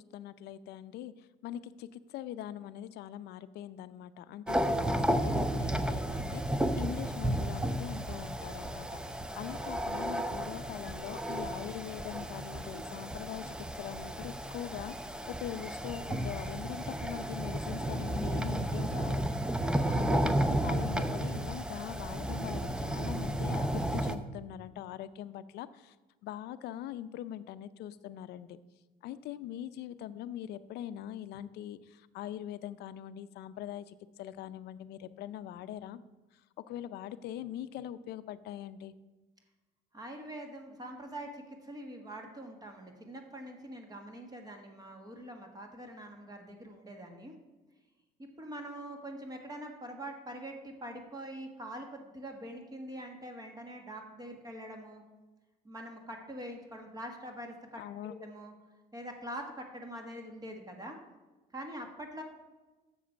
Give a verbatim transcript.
చూస్తున్నట్లయితే అండి మనకి చికిత్స విధానం అనేది చాలా మారిపోయిందనమాట. అంటే ఎక్కువగా ఉపయోగిస్తూ ఉండేవారు. చెప్తున్నారంటే ఆరోగ్యం పట్ల బాగా ఇంప్రూవ్మెంట్ అనేది చూస్తున్నారండి. అయితే మీ జీవితంలో మీరు ఎప్పుడైనా ఇలాంటి ఆయుర్వేదం కానివ్వండి, సాంప్రదాయ చికిత్సలు కానివ్వండి, మీరు ఎప్పుడన్నా వాడారా? ఒకవేళ వాడితే మీకెలా ఉపయోగపడ్డాయండి? ఆయుర్వేదం, సాంప్రదాయ చికిత్సలు ఇవి వాడుతూ ఉంటామండి. చిన్నప్పటి నుంచి నేను గమనించేదాన్ని. మా ఊరిలో మా తాతగారు, నాన్నమ్మ గారి దగ్గర ఉండేదాన్ని. ఇప్పుడు మనం కొంచెం ఎక్కడైనా పొరపాటు పరిగెట్టి పడిపోయి కాలు కొద్దిగా బెణికింది అంటే వెంటనే డాక్టర్ దగ్గరికెళ్ళడము, మనం కట్టు వేయించుకోవడం, ప్లాస్టర్ ఆఫ్ పారిస్‌తో కట్టు అవును. వేయడము, లేదా క్లాత్ కట్టడం అనేది ఉండేది కదా! కానీ అప్పట్లో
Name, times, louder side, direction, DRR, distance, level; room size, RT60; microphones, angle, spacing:
voice 1, 0.0-19.2 19.8-26.0 26.2-28.6 29.0-36.0 36.7-38.9 57.8-58.2, left 11 dB, 75° left, 14 dB, 0.5 m, -42 dB
sound 1, 4.5-24.2, right 1 dB, 5° right, 0.6 m, -33 dB
voice 2, 39.9-47.3 48.2-55.0 55.6-58.5 58.9-61.0 61.5-62.2, right 1 dB, 20° right, 3 dB, 1.6 m, -44 dB
7.4 x 7.0 x 7.0 m, 1.2 s
cardioid pair, 110°, 17 cm